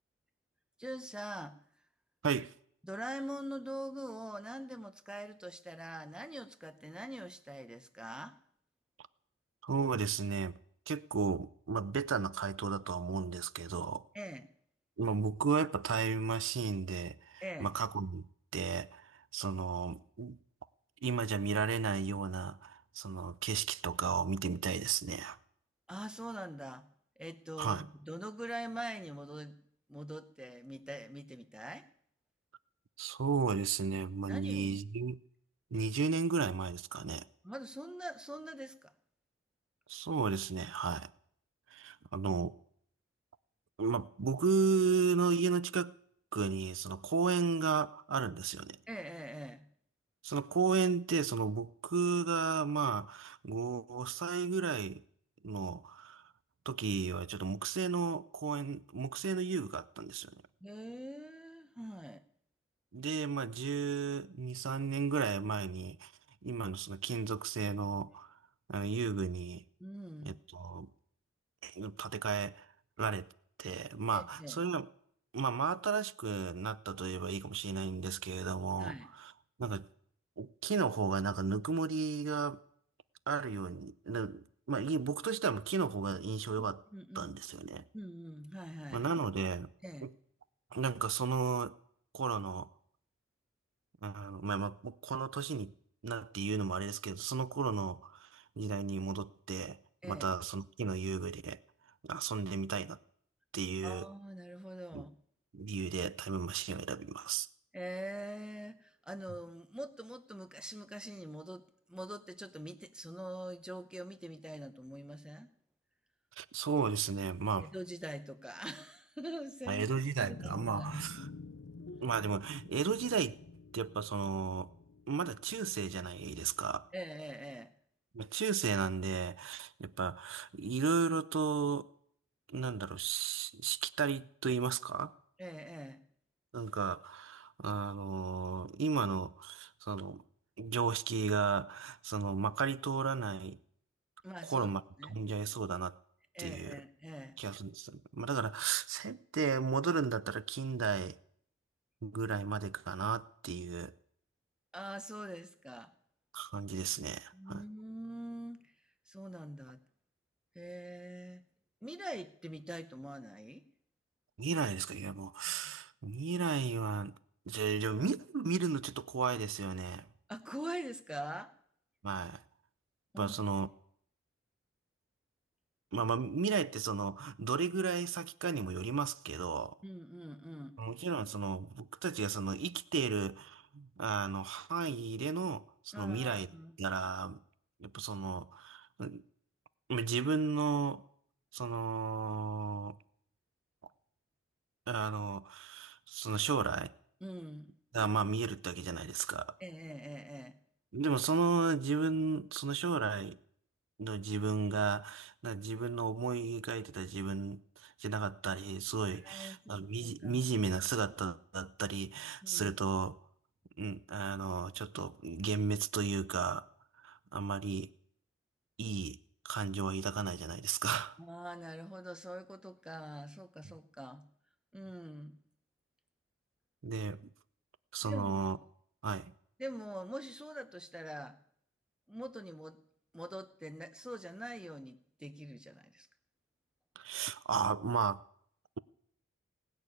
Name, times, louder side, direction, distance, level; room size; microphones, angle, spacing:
voice 1, 0.8-1.6 2.8-8.4 14.1-14.5 17.4-17.7 25.9-26.9 27.2-29.6 29.9-31.9 34.3-34.8 37.4-38.9 48.9-49.7 60.6-62.2 69.8-70.4 74.1-74.6 78.8-79.1 86.6-87.3 87.9-89.0 89.8-90.1 100.0-100.3 103.8-105.1 107.7-115.5 117.6-119.9 120.2-120.7 126.9-127.7 135.4-136.0 144.2-144.7 145.0-145.2 146.3-147.4 154.7-155.9 157.3-158.7 159.1-159.8 160.5-161.4 161.8-163.7 165.5-165.6 170.3-171.5 173.1-173.3 179.8-180.8 185.9-186.7 197.2-197.7 199.6-200.6 209.1-210.4 212.4-212.7 221.2-224.2 224.7-225.4 228.0-228.4 229.6-231.4 232.1-232.8 233.1-236.1, right 1 dB, 5° right, 0.8 m, -44 dB
voice 2, 9.6-10.6 10.9-14.0 15.0-18.3 18.5-20.4 21.0-25.4 27.6-27.9 33.0-35.2 35.7-37.2 39.9-41.1 41.7-42.6 43.8-45.9 46.3-48.8 50.2-55.0 55.4-56.2 56.7-60.4 62.9-66.1 66.4-68.3 68.7-69.6 70.3-70.9 71.6-72.6 73.0-73.3 73.6-74.9 75.3-79.3 79.6-79.9 80.4-82.6 83.3-86.8 87.2-87.8 88.9-89.7 90.0-90.1 90.7-91.7 92.1-92.7 94.0-95.7 96.0-99.8 100.0-101.6 102.0-103.0 103.5-104.1 104.9-105.0 105.5-107.5 116.4-117.7 119.7-121.3 122.0-123.3 123.7-124.7 125.1-126.9 128.1-131.9 132.5-135.1 136.5-140.2 140.6-143.6 144.4-144.8 145.1-145.9 146.4-146.8 147.4-151.2 152.0-153.9 156.3-157.6 164.4-167.1 167.5-170.1 172.0-172.4 173.2-173.7 175.9-179.7 180.8-185.6 186.0-186.5 186.8-187.4 187.8-189.2 189.9-191.0 191.5-193.0 194.9-196.9 197.9-199.5 200.9-203.4 204.0-213.2 213.8-216.7 217.0-217.9 218.8-219.2 219.4-221.2 226.8-227.3 227.9-228.6 229.0-229.3 237.0-238.2, right 5 dB, 65° right, 0.5 m, -34 dB
sound 1, 120.3-126.9, left 3 dB, 65° left, 0.6 m, -49 dB
18.5 x 6.7 x 9.6 m
head